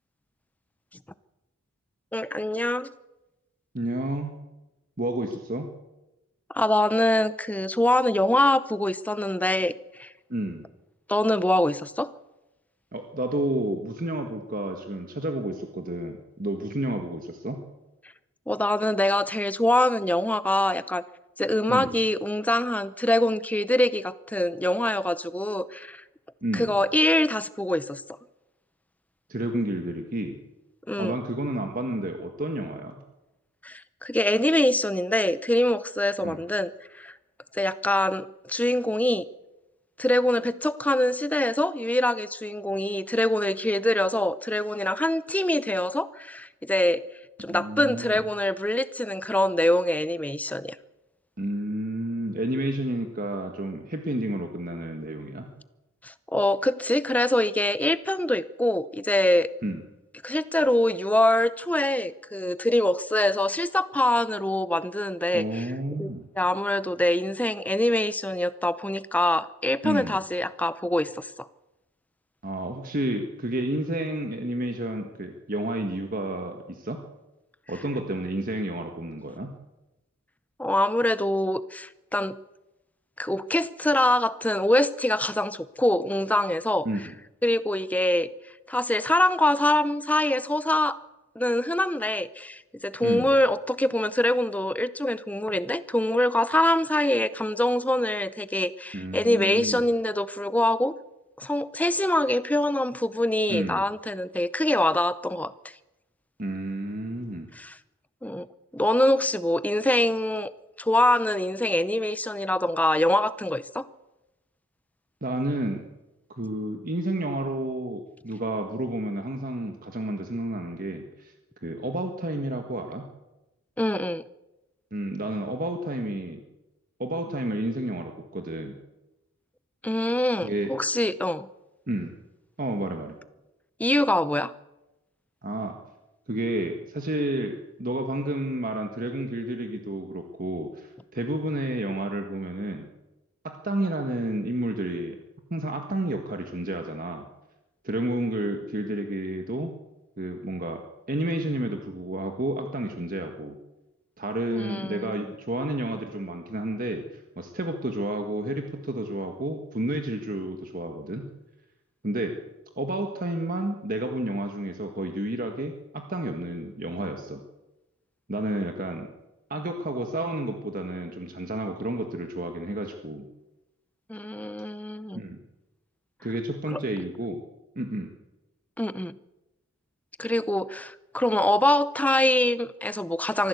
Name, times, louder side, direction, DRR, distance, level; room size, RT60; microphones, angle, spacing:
voice 1, 2.1-2.9 6.5-9.7 10.0-10.1 11.1-12.1 18.5-21.0 21.4-26.0 26.5-28.0 30.9-31.2 33.6-36.7 37.0-37.1 37.5-39.3 40.0-47.0 47.4-50.8 56.0-59.5 60.2-65.7 66.0-71.3 80.6-82.4 83.2-86.9 87.4-88.3 88.7-91.0 91.4-100.9 101.4-105.5 107.6-107.8 108.2-108.5 108.7-110.5 110.8-113.9 123.8-124.2 129.8-131.5 133.8-134.5 154.6-155.3 174.1-175.2 176.7-176.8 178.8-179.2 180.2-183.5, left 1 dB, 5° left, 15 dB, 0.7 m, -24 dB
voice 2, 3.7-4.4 5.0-5.7 10.3-10.7 12.9-17.6 21.7-21.9 26.4-26.8 29.3-30.4 31.0-33.0 36.2-36.4 47.4-48.2 51.4-55.5 59.6-59.8 65.3-66.2 69.8-70.2 72.4-77.0 77.7-79.5 86.8-87.0 93.0-93.3 98.9-99.8 103.5-103.8 106.4-107.5 115.2-115.8 116.3-121.3 121.6-123.1 124.9-126.4 127.0-128.7 130.4-130.7 131.9-132.1 132.6-133.1 135.4-135.7 136.3-142.9 143.4-145.2 145.5-147.3 147.8-149.7 150.2-150.8 151.1-153.6 154.2-161.3 162.0-162.3 162.8-167.4 168.3-169.1 169.5-173.3 175.1-175.4 176.2-177.4 177.7-178.1, right 1 dB, 40° right, 4 dB, 1.6 m, -30 dB
24.0 x 15.0 x 8.2 m, 1.0 s
head